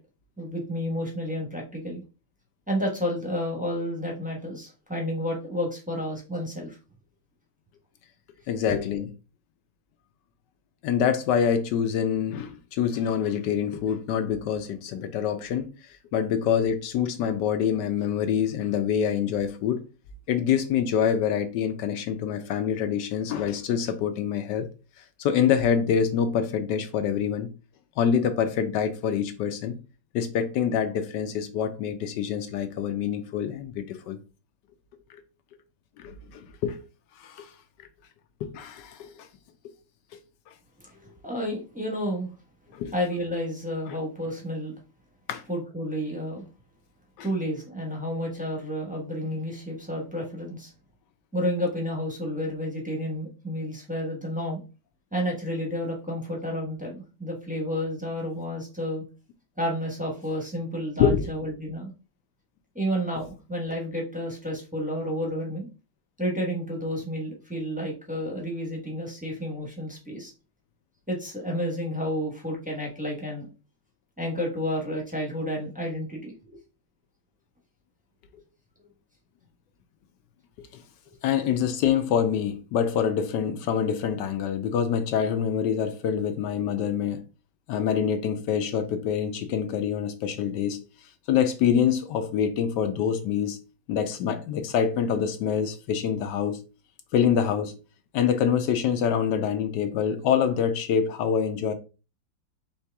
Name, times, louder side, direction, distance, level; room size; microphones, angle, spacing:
voice 1, 0.4-2.0 2.7-6.8 8.7-8.8 40.8-42.3 42.9-44.7 45.5-46.5 47.2-50.7 51.3-54.6 55.1-59.0 59.6-61.9 62.7-65.7 66.2-70.3 71.1-73.5 74.2-76.3, equal, 5° right, 0.7 m, -31 dB
voice 2, 8.5-9.1 10.8-15.7 16.1-19.8 20.3-24.7 25.2-27.5 28.0-29.8 30.1-34.2 35.1-35.2 36.0-36.8 37.2-37.5 38.4-39.3 40.1-40.2 42.7-42.9 45.3-45.4 47.2-47.3 61.0-61.3 80.6-80.7 81.2-87.2 87.7-90.8 91.3-93.6 93.9-96.6 97.1-97.7 98.1-101.7, left 8 dB, 70° left, 1.1 m, -26 dB
4.7 x 2.9 x 3.4 m
omnidirectional pair, 2.1 m